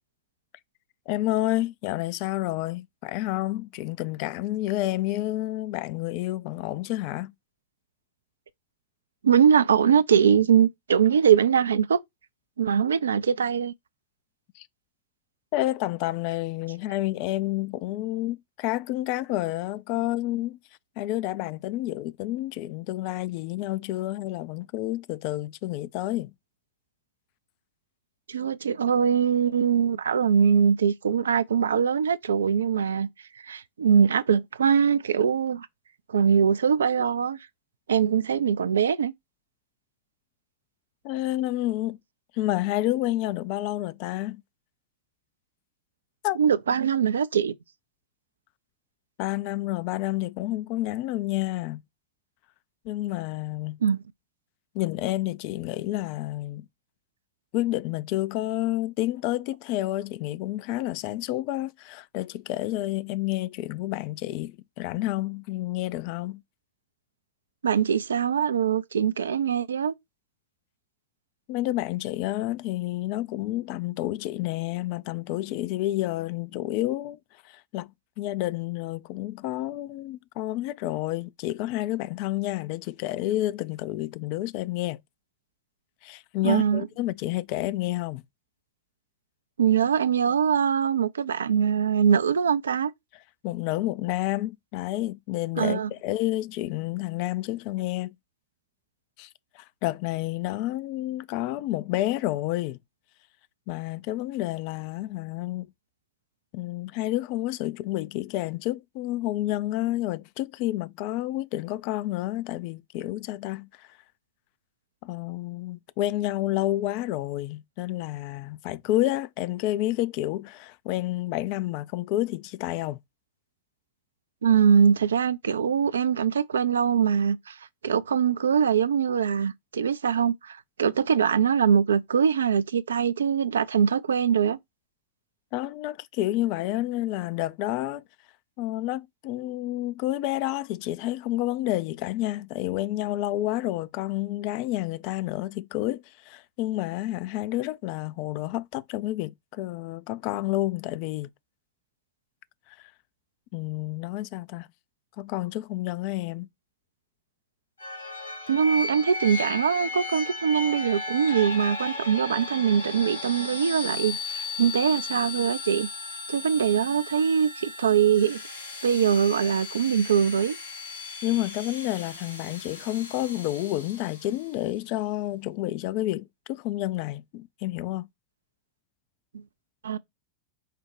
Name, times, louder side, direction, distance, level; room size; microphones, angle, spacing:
voice 1, 1.1-7.3 14.6-14.7 15.5-20.6 21.0-26.3 41.0-42.0 42.3-44.4 46.2-46.4 49.2-51.8 52.8-53.8 54.7-56.7 57.5-66.4 71.5-77.2 77.4-77.9 78.2-85.0 86.0-88.2 93.4-98.1 99.2-99.3 99.5-102.8 103.7-105.7 106.5-113.9 115.0-123.0 135.5-138.0 138.6-151.3 152.8-152.9 153.5-154.7 155.2-156.5 171.2-178.1, left 16 dB, 45° left, 0.3 m, -29 dB
voice 2, 9.2-12.0 12.6-13.7 28.3-33.1 33.4-35.7 36.1-37.4 37.9-39.1 46.4-47.5 53.8-54.0 67.6-69.9 86.4-86.9 89.6-92.9 95.6-95.9 124.4-127.6 127.8-134.6 158.5-165.9 166.3-168.4 168.8-170.6 179.3-179.4 179.8-180.0, right 7 dB, 70° right, 0.3 m, -22 dB
sound 1, 157.8-174.5, left 3 dB, 75° left, 0.9 m, -36 dB
4.9 x 2.1 x 4.5 m
figure-of-eight pair, 90°, 0 cm